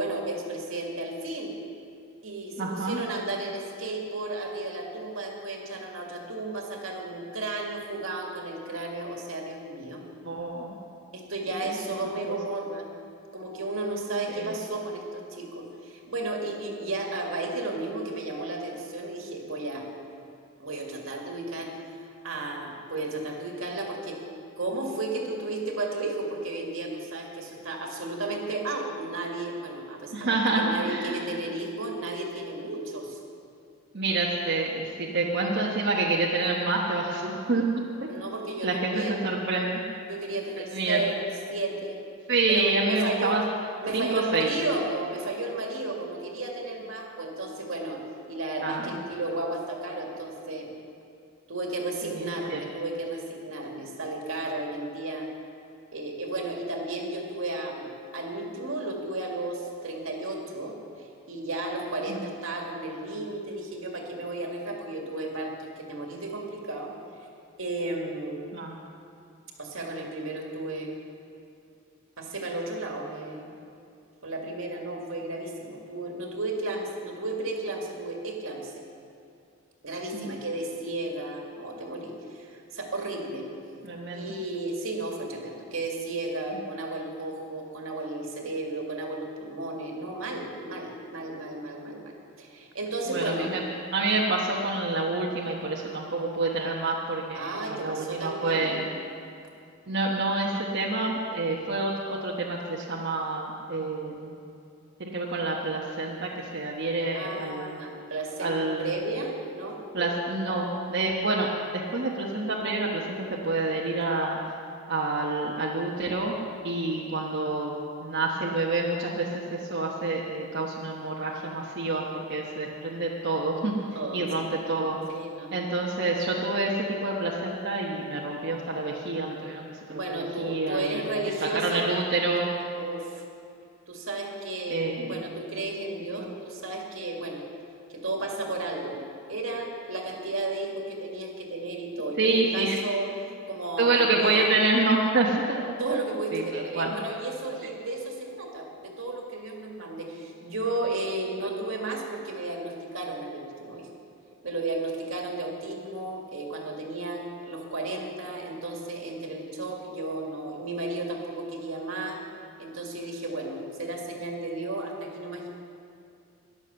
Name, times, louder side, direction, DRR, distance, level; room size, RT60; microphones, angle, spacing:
voice 1, 0.0-1.5 2.2-10.0 11.1-12.8 13.3-19.9 20.6-21.8 22.2-24.2 24.6-33.2 38.1-39.2 40.1-41.2 41.5-42.0 42.5-43.4 43.8-48.0 48.3-50.7 51.5-55.3 55.9-66.9 67.6-68.4 69.6-70.9 72.2-73.5 74.2-78.8 79.8-83.5 84.1-93.5 97.3-98.8 107.1-109.8 123.9-124.5 125.1-125.5 129.9-131.9 132.8-133.2 133.9-137.4 137.9-143.1 143.5-144.6 145.8-153.9 154.4-162.2 162.6-165.5, right 2 dB, 80° right, 1 dB, 2.1 m, -33 dB
voice 2, 2.6-3.0 10.2-10.7 11.6-11.8 12.3-12.4 14.3-14.5 30.1-31.3 33.9-37.6 38.0-38.1 38.6-39.8 40.7-41.0 42.3-43.4 43.9-44.5 48.6-48.8 52.0-52.6 62.1-62.2 68.5-68.8 80.1-80.3 83.8-84.3 93.1-93.6 93.9-98.9 99.9-104.4 105.0-107.8 108.4-108.9 109.9-114.4 114.9-116.3 116.6-123.7 124.1-125.0 125.5-131.0 131.4-132.4 134.7-135.1 136.2-136.3 142.2-142.8 143.8-145.6 146.3-147.0, right 2 dB, 60° right, -3 dB, 1.2 m, -28 dB
13.0 x 11.0 x 6.9 m, 2.5 s
head